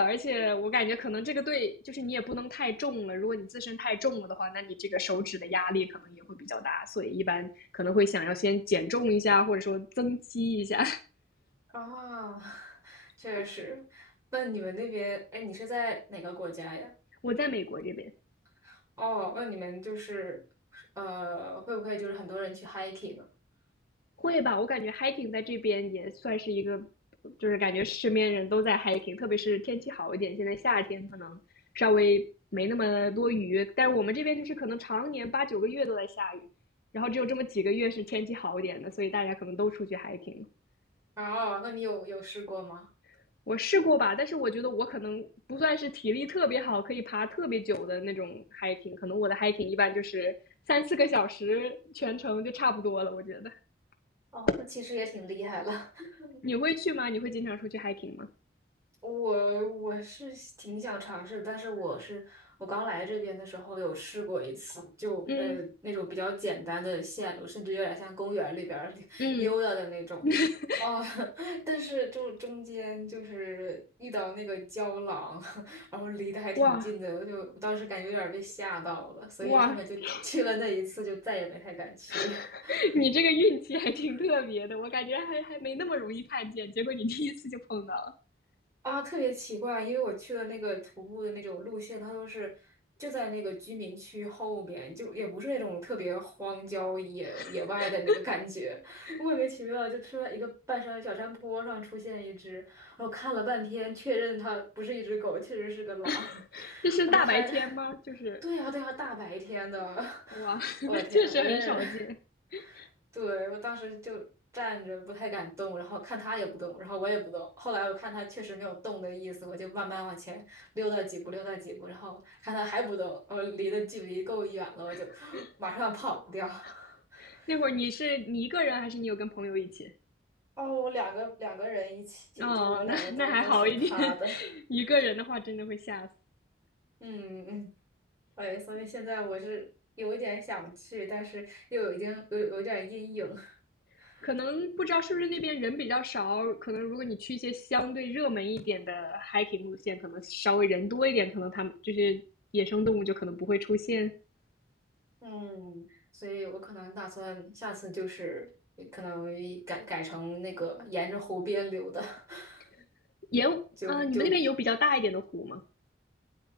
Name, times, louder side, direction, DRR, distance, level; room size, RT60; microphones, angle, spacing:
voice 1, 0.0-11.0 17.2-18.1 24.2-26.9 27.2-31.4 31.7-32.2 32.5-36.4 36.9-40.4 43.5-50.3 50.7-53.5 56.4-58.3 65.3-65.6 69.2-69.5 70.2-70.9 76.6-76.9 79.4-80.3 82.1-88.1 97.3-98.2 99.1-99.2 106.0-108.4 110.3-112.1 112.5-112.9 124.9-125.0 125.3-125.5 127.2-129.9 132.4-136.1 144.2-152.2 152.5-154.1 163.3-163.6 163.9-165.6, left 3 dB, 55° left, 7 dB, 1.0 m, -29 dB
voice 2, 11.7-16.9 18.6-20.4 20.7-23.2 41.2-42.9 54.3-54.5 54.7-56.4 59.0-70.2 70.8-80.0 80.2-82.8 88.8-92.5 93.0-107.7 108.4-112.0 112.5-112.9 113.1-114.3 114.5-127.5 130.6-134.4 137.0-137.7 138.4-139.7 140.0-143.5 144.0-144.3 155.2-155.9 156.1-158.5 158.8-162.7 163.8-164.4, equal, 15° right, -1 dB, 6.2 m, -36 dB
9.5 x 8.9 x 5.2 m, 0.33 s
head